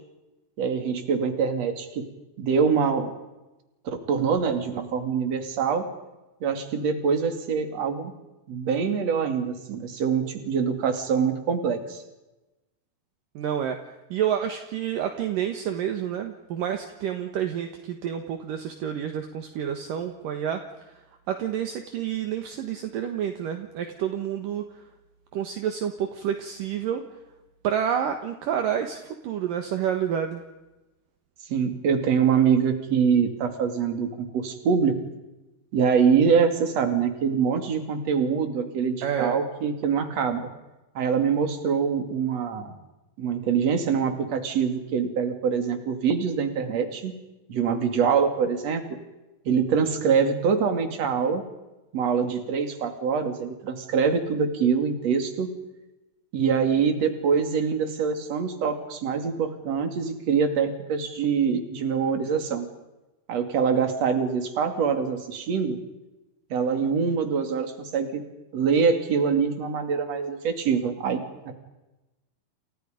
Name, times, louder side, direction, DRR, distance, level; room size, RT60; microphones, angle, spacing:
voice 1, 0.6-2.0 2.4-3.1 4.1-5.9 6.4-8.1 8.5-12.0 31.5-34.9 35.7-40.5 40.9-42.8 43.2-47.1 47.5-48.8 49.4-51.4 51.9-55.5 56.3-62.7 63.3-65.8 66.5-68.2 68.5-71.5, right 6 dB, 45° right, 6 dB, 3.5 m, -24 dB
voice 2, 13.4-13.8 14.1-20.6 21.3-24.7 25.3-27.0 27.6-30.4 39.0-39.4, right 9 dB, 65° right, 6 dB, 3.0 m, -29 dB
29.5 x 29.5 x 5.3 m, 1.0 s
omnidirectional pair, 4.4 m